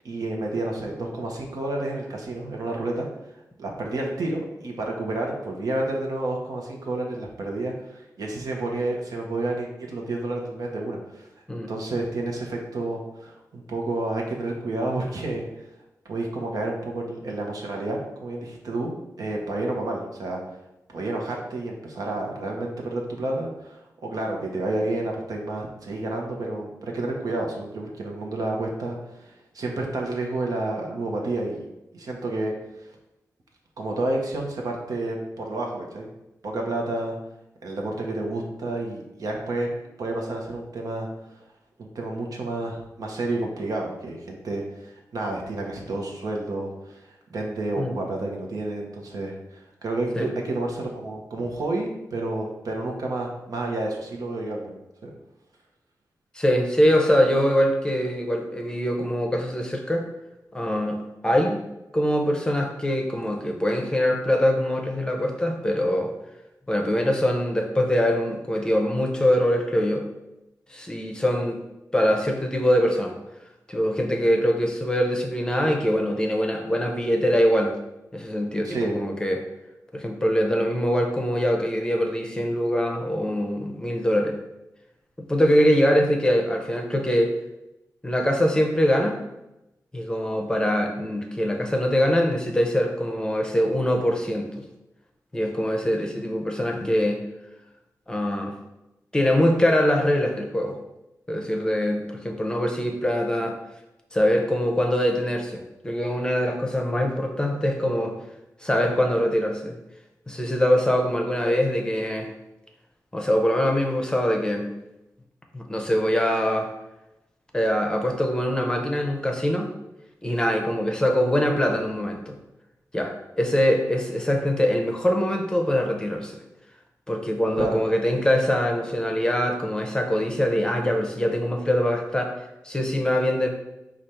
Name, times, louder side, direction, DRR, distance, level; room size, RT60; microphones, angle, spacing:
voice 1, 0.0-3.1 3.6-11.3 11.7-15.4 16.1-20.4 20.9-31.7 31.9-32.5 33.8-36.1 36.4-37.2 37.6-39.7 40.0-41.1 41.8-54.7 55.0-55.1 78.6-79.0 127.6-127.8, right 2 dB, 80° right, 0 dB, 0.9 m, -30 dB
voice 2, 56.3-60.1 60.5-61.6 61.9-66.1 66.7-70.0 70.7-71.6 71.9-73.1 73.7-77.7 78.1-79.4 79.9-84.4 85.2-87.3 88.0-89.2 89.9-94.6 95.3-97.2 98.1-98.6 99.1-100.8 101.3-103.6 104.1-108.2 108.6-109.8 110.3-112.3 113.1-114.7 115.5-116.7 117.5-119.7 120.2-122.4 122.9-126.4 127.1-133.5, equal, 15° left, 2 dB, 0.7 m, -23 dB
5.0 x 2.4 x 4.3 m, 0.93 s
wide cardioid pair, 95°, 6 cm